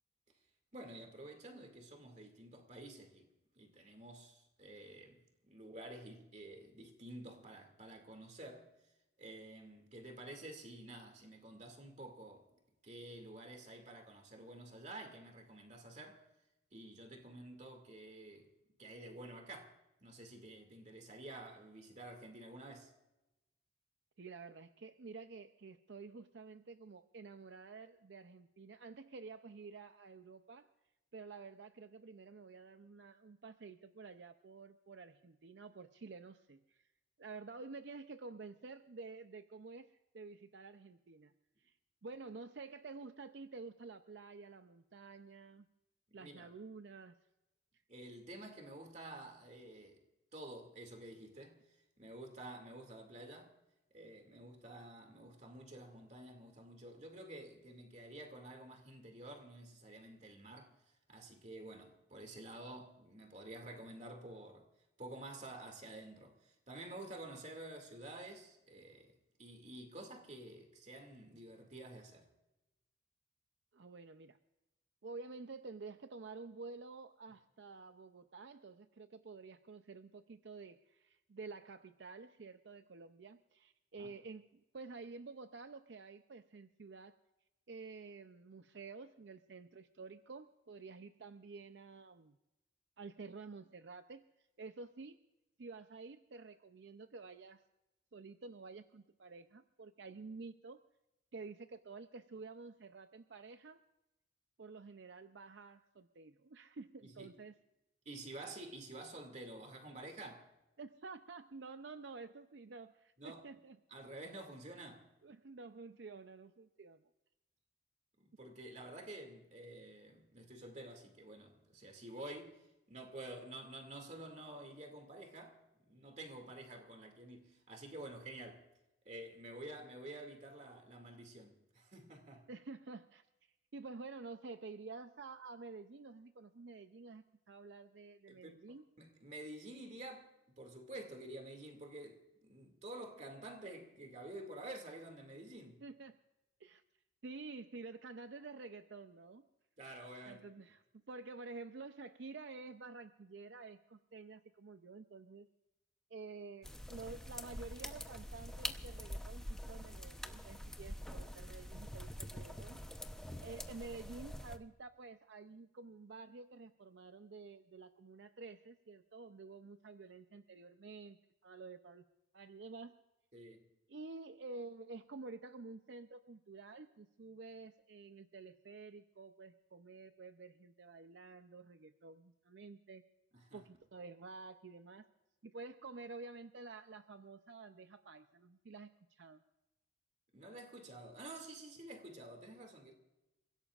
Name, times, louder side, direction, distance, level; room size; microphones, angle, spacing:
voice 1, 0.7-3.2 3.6-8.7 9.2-12.5 12.8-16.2 16.7-18.5 18.8-19.8 20.0-22.9 46.1-46.5 47.9-50.0 50.3-53.6 53.9-60.7 61.1-64.7 65.0-72.3 84.0-84.1 107.0-107.3 108.1-110.5 113.2-113.4 113.9-115.1 118.2-128.7 129.1-132.5 138.3-145.8 149.8-150.4 173.3-173.7 183.3-183.6 190.3-192.9, right 1 dB, 40° right, 2.3 m, -50 dB
voice 2, 24.2-30.7 31.1-36.9 37.2-41.3 41.6-41.7 42.0-45.7 46.1-47.2 73.7-74.4 75.0-87.2 87.7-92.4 93.0-95.2 95.6-97.6 98.1-100.8 101.3-103.8 104.6-107.5 110.8-113.8 115.2-117.0 132.5-133.3 133.7-138.9 145.8-146.2 146.6-146.8 147.2-149.4 150.3-155.5 156.1-162.8 163.4-172.0 172.3-173.0 173.9-183.0 183.5-185.1 185.4-189.4, right 4 dB, 70° right, 0.6 m, -50 dB
sound 1, 156.6-164.6, equal, 5° left, 0.7 m, -45 dB
28.5 x 16.5 x 2.5 m
head